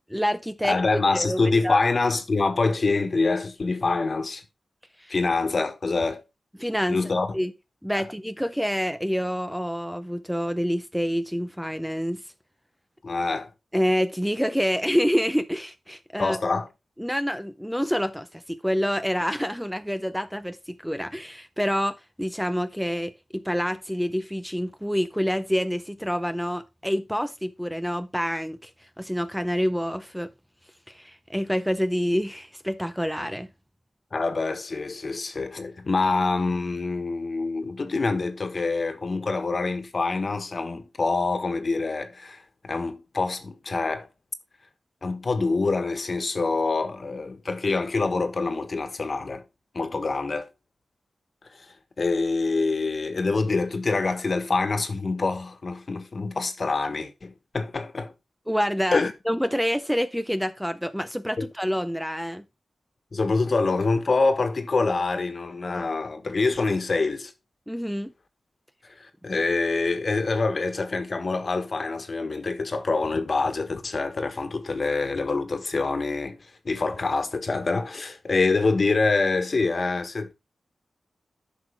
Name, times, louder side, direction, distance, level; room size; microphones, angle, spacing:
voice 1, 0.1-1.8 5.0-5.1 6.6-7.0 7.3-7.5 7.8-12.2 13.7-16.4 17.0-30.3 30.9-33.5 58.5-62.4 67.7-68.1, equal, ahead, 0.6 m, -27 dB
voice 2, 0.6-4.4 5.1-6.2 6.9-7.4 8.0-8.1 13.0-13.5 16.2-16.7 34.1-42.4 42.6-44.1 45.0-49.4 49.7-50.5 52.0-58.1 58.9-59.1 61.4-61.5 63.1-67.3 69.0-76.4 76.6-80.3, left 3 dB, 50° left, 1.5 m, -25 dB
10.0 x 6.1 x 3.6 m
wide cardioid pair, 80°, 0 cm